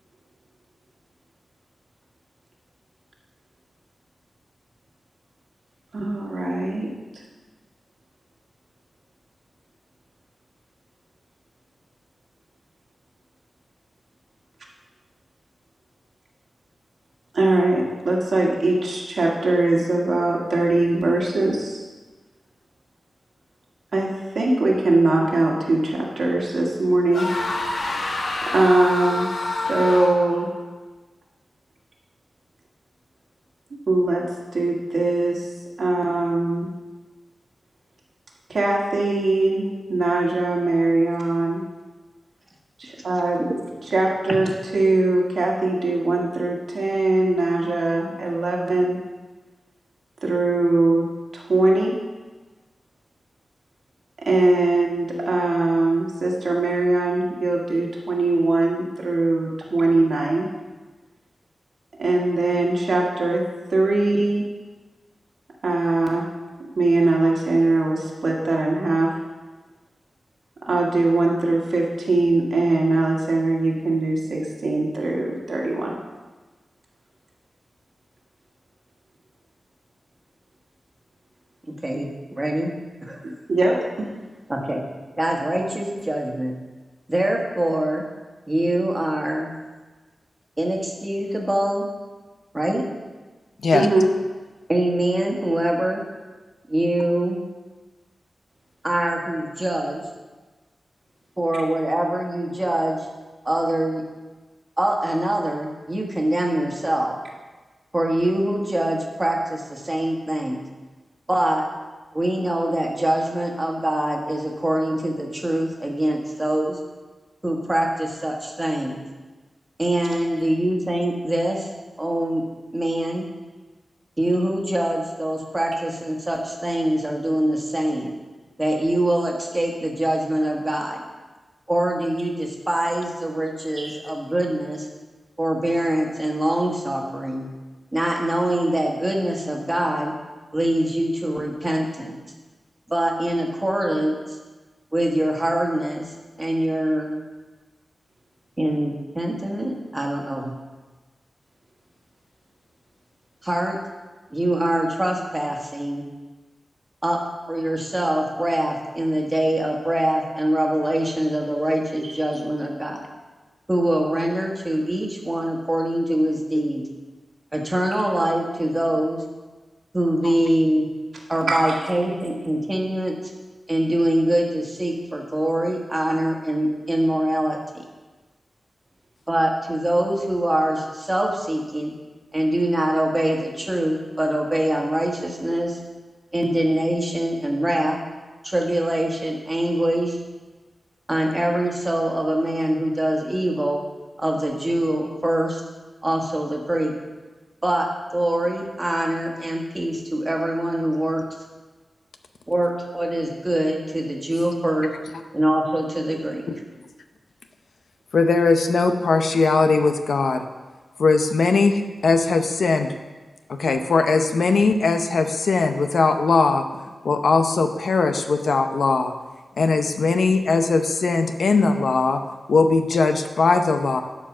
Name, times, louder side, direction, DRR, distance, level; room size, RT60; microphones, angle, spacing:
voice 1, 5.9-7.2 17.3-21.8 23.9-27.3 27.8-28.0 28.5-30.5 33.9-36.7 38.5-41.6 42.8-43.4 43.9-49.0 50.2-51.1 51.3-52.0 54.2-60.5 62.0-63.4 63.7-64.5 65.6-66.3 66.8-69.2 70.7-75.9 83.5-84.2 93.7-94.1 133.8-133.9 162.0-162.1 171.5-171.9, right 2 dB, 70° right, -2 dB, 1.7 m, -21 dB
sound 1, 27.1-30.5, left 2 dB, 50° left, 1.1 m, -27 dB
voice 2, 81.7-82.7 83.0-83.2 84.5-84.8 85.2-86.5 87.1-88.0 88.5-89.5 90.6-91.8 92.5-92.8 94.7-96.0 96.7-97.4 98.8-100.0 101.4-103.1 103.4-104.0 104.8-107.1 107.9-110.6 111.3-111.6 112.1-116.8 117.4-119.0 119.8-121.7 122.0-122.4 122.7-123.3 124.2-128.1 128.6-131.0 131.7-134.9 135.4-137.5 137.9-140.1 140.5-142.1 142.9-144.1 144.9-146.1 146.4-147.1 148.6-150.5 153.4-153.8 154.3-156.0 157.0-157.2 157.5-163.0 163.7-166.8 167.5-169.2 169.9-170.9 171.3-173.3 173.7-177.8 179.3-181.9 182.3-185.8 186.3-188.0 188.4-190.2 191.1-193.8 194.2-195.6 196.0-196.9 197.6-201.2 202.5-204.9 205.3-206.4, right 1 dB, 15° right, 0 dB, 1.5 m, -24 dB
voice 3, 208.1-210.4 211.0-212.9 213.5-216.6 217.0-219.1 219.6-222.2 222.5-224.0, left 4 dB, 80° left, 6 dB, 0.6 m, -20 dB
11.5 x 4.7 x 6.1 m, 1.3 s
wide cardioid pair, 135°, 0 cm